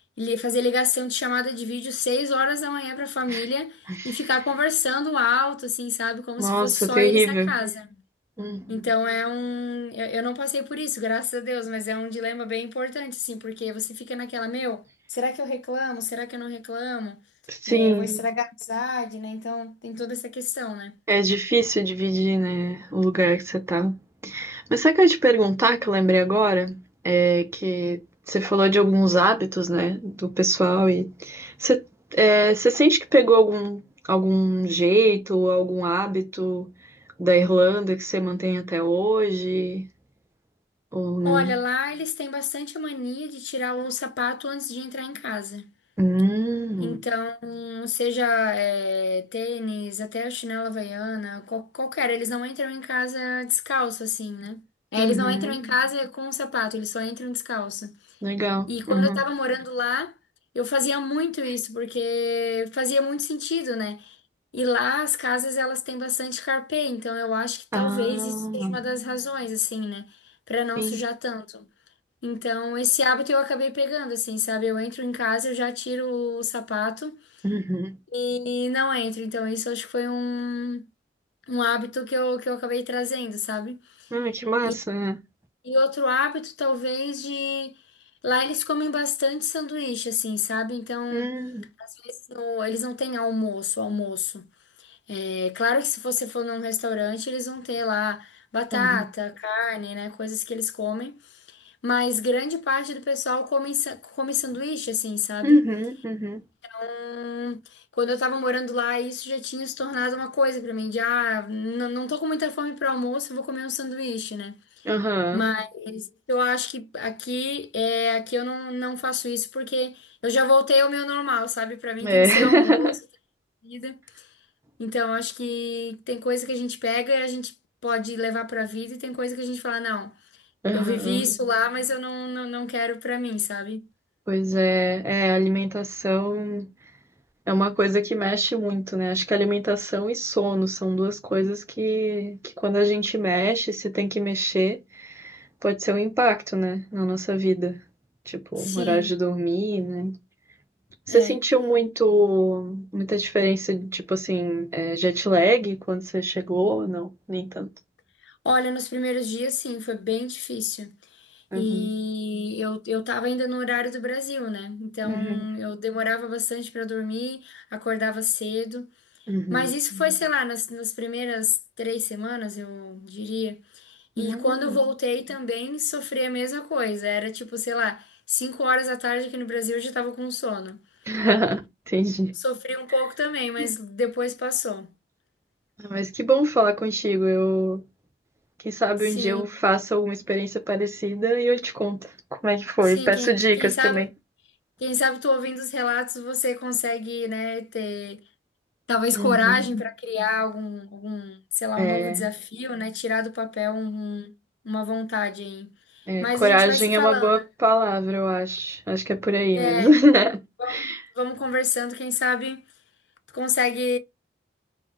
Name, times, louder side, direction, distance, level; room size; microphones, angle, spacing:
voice 1, 0.2-3.8 4.0-7.9 8.7-14.8 15.1-17.2 17.7-20.9 41.2-45.7 46.8-54.6 54.9-57.9 58.7-60.1 60.5-64.2 64.5-70.1 70.5-71.7 72.2-77.2 78.1-80.8 81.5-83.8 84.6-84.7 85.6-87.8 88.2-91.3 91.8-94.4 95.1-101.1 101.8-105.6 106.7-107.6 108.0-114.6 115.3-122.9 123.6-124.0 124.8-127.5 127.8-130.1 130.7-133.8 148.6-149.1 151.1-151.4 158.4-160.9 161.5-168.9 169.5-173.6 173.8-180.8 182.4-184.9 189.2-189.4 192.9-194.1 194.8-198.2 198.9-204.3 204.6-205.7 206.2-207.4 209.5-209.9 210.6-212.6 213.3-214.0, left 4 dB, 90° left, 0.5 m, -27 dB
voice 2, 3.9-4.2 6.4-7.5 8.4-8.9 17.5-18.3 21.1-23.9 24.2-26.8 27.0-28.0 28.3-31.8 32.1-33.8 34.1-36.7 37.2-39.9 40.9-41.6 46.0-47.0 55.0-55.6 58.2-59.2 67.7-68.8 70.8-71.0 77.4-78.0 84.1-85.2 91.1-91.7 98.7-99.1 105.4-106.4 114.9-115.4 122.0-122.9 130.6-131.3 134.3-136.7 137.5-147.8 148.3-150.1 151.1-157.7 161.5-161.9 165.0-165.5 169.3-169.7 174.2-174.8 181.1-182.3 183.6-183.7 185.8-187.8 188.6-192.0 192.3-194.1 199.1-199.7 201.8-202.3 206.1-210.4 210.7-211.0, right 1 dB, 15° right, 0.5 m, -23 dB
5.6 x 2.3 x 3.1 m
head